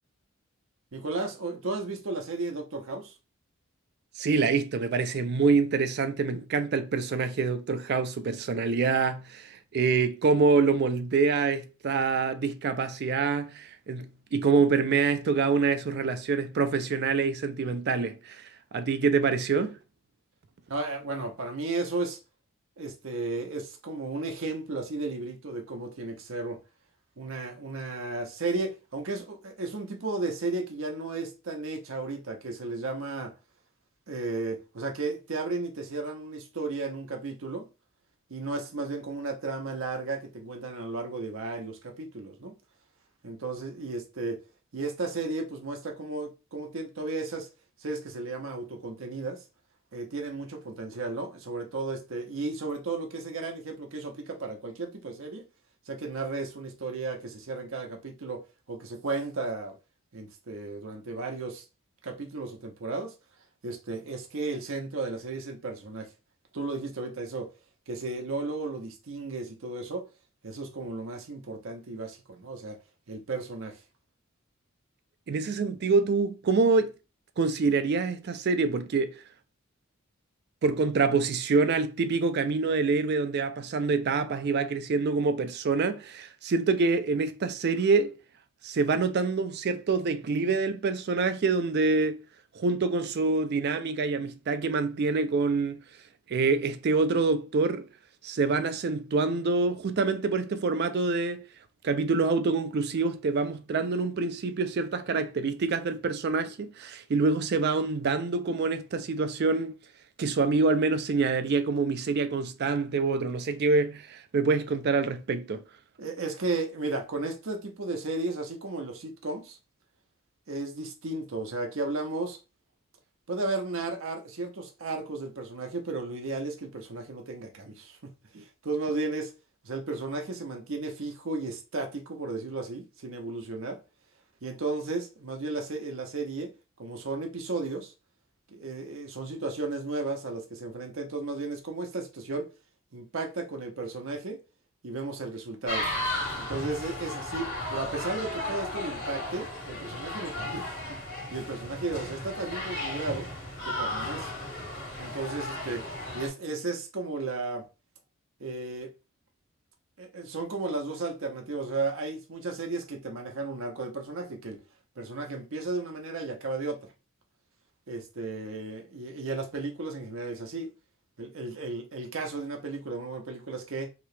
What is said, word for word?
Nicolás, ¿tú has visto la serie Doctor House? Sí, la he visto, me parece muy interesante, me encanta el personaje de Doctor House, su personalidad, eh, cómo lo moldea esta discapacidad eh, y cómo permea esto cada una de sus relaciones profesionales y sentimentales. ¿A ti qué te pareció? Ah, eh, bueno, para mí eso es, este, es como un ejemplo así de librito de cómo tiene que ser una, una serie, aunque es, es un tipo de serie que ya no es tan hecha ahorita, que se les llama, eh, o sea, que te abren y te cierran una historia en un capítulo y no es más bien como una trama larga que te cuentan a lo largo de varios capítulos, ¿no? Entonces, y este, y esta serie pues muestra cómo, cómo tiene todavía esas series que se le llama autocontenidas, eh, tienen mucho potencial, ¿no? Sobre todo este, y sobre todo lo que es el gran ejemplo que eso aplica para cualquier tipo de serie, o sea que narres una historia que se cierra en cada capítulo o que se cuenta este, durante varios capítulos o temporadas, este, es que el centro de la serie es el personaje. Tú lo dijiste ahorita, eso, que se, luego, luego lo distingues y todo eso, eso es como lo más importante y básico, ¿no? O sea, el personaje. En ese sentido, ¿tú cómo considerarías esta serie? Porque por contraposición al típico camino del héroe donde va pasando etapas y va creciendo como persona, siento que en esta serie se va notando un cierto declive del personaje donde junto con su dinámica y amistad que mantiene con eh, este otro doctor, se van acentuando justamente por este formato de capítulos autoconclusivos, te va mostrando en un principio ciertas características del personaje y luego se va ahondando como en esta situación que su amigo al menos señalaría como miseria constante u otro. No sé qué me puedes contar al respecto. Eh, Es que, mira, con este tipo de series, así como en los sitcoms, es distinto. O sea, aquí hablamos, puede haber nar- ar- ciertos arcos del personaje, pero lo ideal es que el personaje no tenga cambios. Entonces, más bien es, o sea, el personaje se mantiene fijo y estático, por decirlo así, sin evolucionar. Y entonces, más bien la, se- la serie, como son episodios, eh, son situaciones nuevas a las que se enfrenta. Entonces, más bien es como esta situación impacta con el personaje y vemos el resultado. Entonces es, es así, pero a pesar de que todo esto le impacte, el personaje no cambia. Y el personaje, o sea, está también configurado que también es. Entonces, este, y es, esa es como la, eh, eh, son como las dos alternativas. O sea, hay muchas series que te manejan un arco del personaje, que el personaje empieza de una manera y acaba de otra. Este, y, y en las películas en general es así. El, el, el, el caso de una película, una buena película es que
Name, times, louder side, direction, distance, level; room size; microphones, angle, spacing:
voice 1, 0.9-3.2 20.7-22.2 22.8-26.6 27.2-33.3 34.1-37.7 38.3-42.6 43.2-44.4 44.7-47.5 47.8-49.4 49.9-55.5 55.9-59.8 60.1-61.6 62.0-63.2 63.6-66.1 66.5-67.5 67.9-70.1 70.4-72.8 73.1-73.8 116.0-119.6 120.5-122.4 123.3-129.3 129.6-133.8 134.4-136.5 136.8-137.9 138.5-142.5 142.9-144.4 144.8-145.9 146.4-151.0 151.3-153.3 153.7-154.3 155.0-155.9 156.1-157.6 158.4-158.9 160.0-164.6 165.0-166.9 167.9-170.7 171.2-173.9, right 3 dB, 70° right, 0.7 m, -34 dB
voice 2, 4.2-18.4 18.7-19.8 75.3-76.9 77.4-79.2 80.6-88.1 88.6-92.2 92.6-95.8 96.3-97.9 98.2-101.4 101.8-109.7 110.2-115.6 128.3-128.4, right 4 dB, 50° right, 0.4 m, -26 dB
sound 1, 145.7-156.3, left 1 dB, 55° left, 2.0 m, -35 dB
2.9 x 2.8 x 3.2 m
head